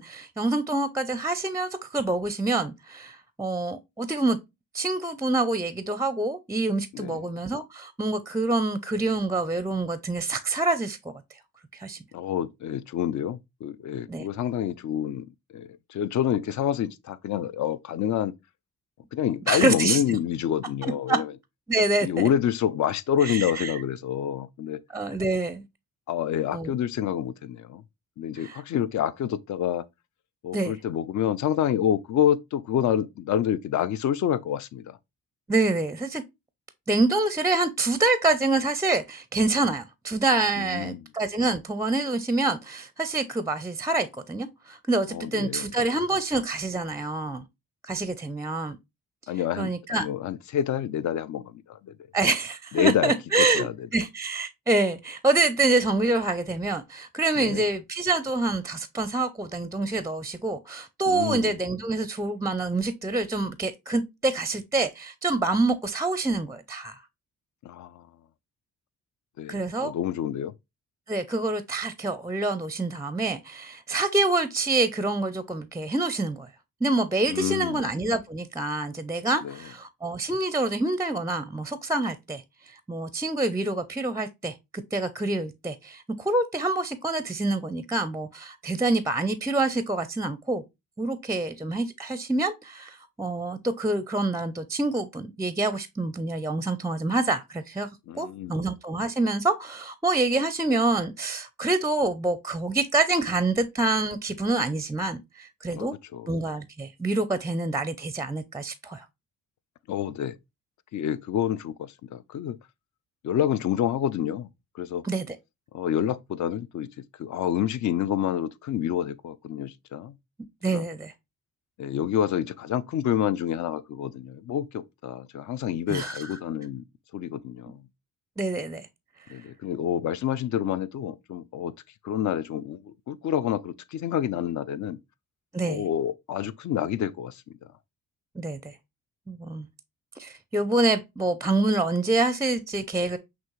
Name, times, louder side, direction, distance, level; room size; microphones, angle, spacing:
voice 1, 0.0-4.4 4.7-11.0 11.7-12.0 14.1-14.2 19.5-20.0 21.1-21.2 21.7-22.1 23.3-23.7 24.9-25.6 26.5-26.7 28.4-28.6 30.5-30.7 35.5-36.2 36.9-47.4 47.8-48.8 49.6-50.1 52.1-67.0 69.5-69.9 71.1-76.5 76.8-82.4 82.9-84.5 84.9-90.6 91.0-97.9 98.2-105.9 106.3-109.0 115.0-115.4 120.6-121.1 125.9-126.3 128.4-128.9 135.5-135.8 138.4-138.8 139.3-139.7 140.2-143.2, right 2 dB, 10° right, 0.5 m, -26 dB
voice 2, 6.9-7.3 12.1-18.3 19.1-21.3 22.0-24.8 26.1-27.8 28.2-29.8 30.4-35.0 40.6-41.0 45.1-45.7 49.3-52.0 52.7-53.1 53.4-53.9 57.3-57.6 61.1-61.5 67.6-68.1 69.4-70.5 77.3-77.8 79.4-79.6 98.1-98.6 105.7-106.3 109.9-110.4 110.9-112.6 113.2-114.5 114.7-115.0 115.7-120.2 120.7-120.8 121.8-126.8 127.1-127.8 129.3-131.7 132.0-135.0 135.6-137.4, left 10 dB, 55° left, 0.5 m, -28 dB
6.1 x 2.5 x 3.1 m
supercardioid pair, 65°, 35 cm